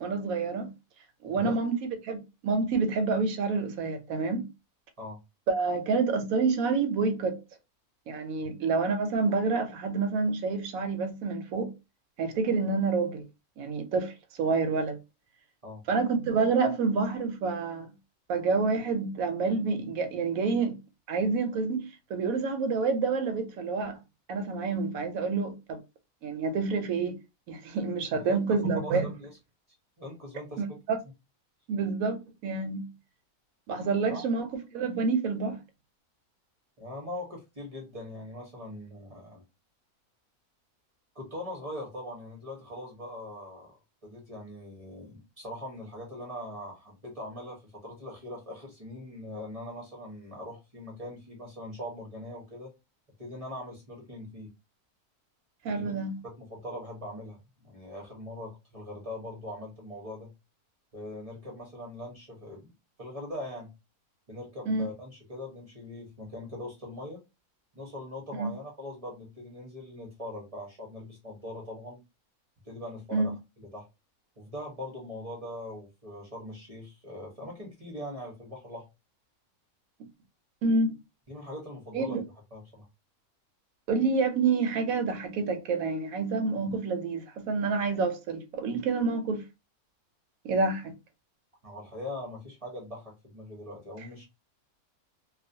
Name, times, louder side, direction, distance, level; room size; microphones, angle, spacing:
voice 1, 0.0-0.7 1.2-1.7 2.0-4.5 5.5-7.4 8.1-11.7 12.2-13.3 13.6-14.1 14.4-15.0 15.9-17.9 18.3-20.8 21.1-24.0 24.3-25.8 26.2-27.2 27.5-29.0 30.6-31.0 31.7-32.9 33.7-35.6 55.6-56.2 64.7-64.9 68.4-68.5 73.1-73.3 80.6-81.0 81.9-82.2 83.9-89.4 90.4-90.9, right 4 dB, 70° right, 0.9 m, -28 dB
voice 2, 28.1-29.3 30.0-30.6 34.1-34.3 36.8-39.4 41.1-43.7 44.0-52.7 53.2-54.5 55.7-55.9 56.2-60.3 60.9-62.7 63.0-63.7 64.3-67.2 67.7-72.0 72.6-73.3 73.7-73.9 74.4-78.8 81.3-82.2 82.5-82.9 91.6-94.3, left 1 dB, 35° right, 0.7 m, -41 dB
2.4 x 2.3 x 2.6 m
omnidirectional pair, 1.6 m